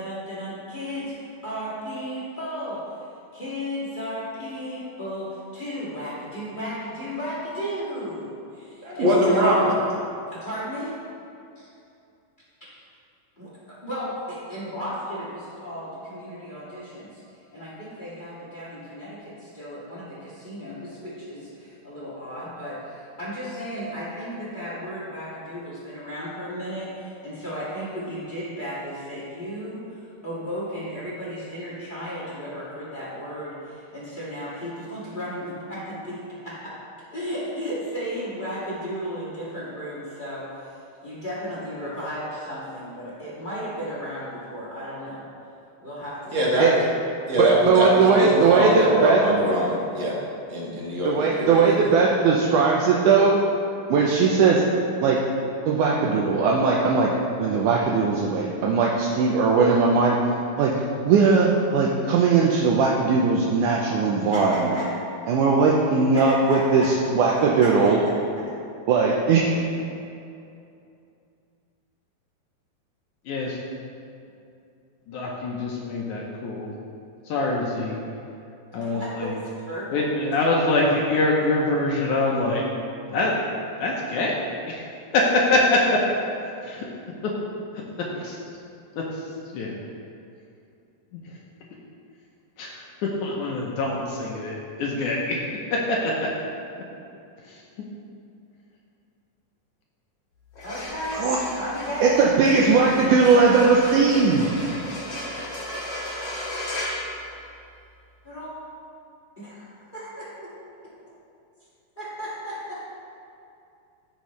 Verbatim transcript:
Kids are people. Kids are people too. Wackadoo, wackadoo, wackadoo. What in the world? Pardon me? Well, in Boston it was called community auditions, and I think they have it down in Connecticut still at one of the casinos, which is a little odd, but I'm just saying, I think that that word wackadoodle's been around for a minute, and so I think what you did, Beth, is that you awoke in everybody's inner child who ever heard that word, and so now people are running around the app saying wackadoodle in different rooms, so you definitely revived something, but it might have been around before. I don't know. We'll have to. Yeah, see. that. Yeah, but, that, but that the way the way that Beth, yeah, in, in New York. The way the way that Beth describes it though, when she says like the wackadoodle, I'm like I'm like when the wackadoodle's awake. I'm like Steve Irwin in my mind, like we're like coming into the wackadoodle's natural environment, and we're waking up with this wackadoodle, like. Yes, Doc, you just made that cool. Sorry, Z. I was like, it, I was like, in your your version, I was like, that that's gay. that's, that's, yeah. When an adult is singing it, it's gay. It's the biggest wackadoodle I've ever seen.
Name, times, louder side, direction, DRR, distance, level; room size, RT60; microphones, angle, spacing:
voice 1, 0.0-3.0 3.3-9.6 10.3-10.9 11.5-11.7 13.4-17.1 17.5-36.7 37.1-45.2 45.8-46.5 51.4-51.8 64.3-64.9 66.1-67.2 67.6-68.1 78.7-80.1 100.6-101.2 101.5-102.2 108.2-108.5 109.4-110.5 112.0-112.9, equal, 20° left, -9 dB, 1.3 m, -34 dB
voice 2, 8.8-9.7 46.3-46.8 47.3-50.2 50.5-51.9, equal, 55° right, -5 dB, 1.4 m, -22 dB
voice 3, 47.4-49.2 51.0-53.4 53.9-54.6 55.0-55.2 55.7-57.1 57.4-60.2 60.6-60.7 61.0-64.8 65.3-68.0 68.9-69.5 101.2-101.4 102.0-104.5, right 4 dB, 80° right, -2 dB, 1.9 m, -19 dB
voice 4, 73.3-73.6 75.1-76.7 77.3-78.0 78.7-79.3 79.9-82.6 83.1-83.3 83.8-84.4 84.7-84.9 85.1-86.0 86.6-86.9 87.2-87.3 87.8-88.4 89.0-89.8 91.2-91.3 92.6-95.4 95.7-96.3 97.4-97.9, left 2 dB, 75° left, -2 dB, 1.9 m, -25 dB
sound 1, 100.4-107.9, left 1 dB, 40° left, 2.0 m, -35 dB
15.5 x 5.6 x 3.2 m, 2.6 s
omnidirectional pair, 4.2 m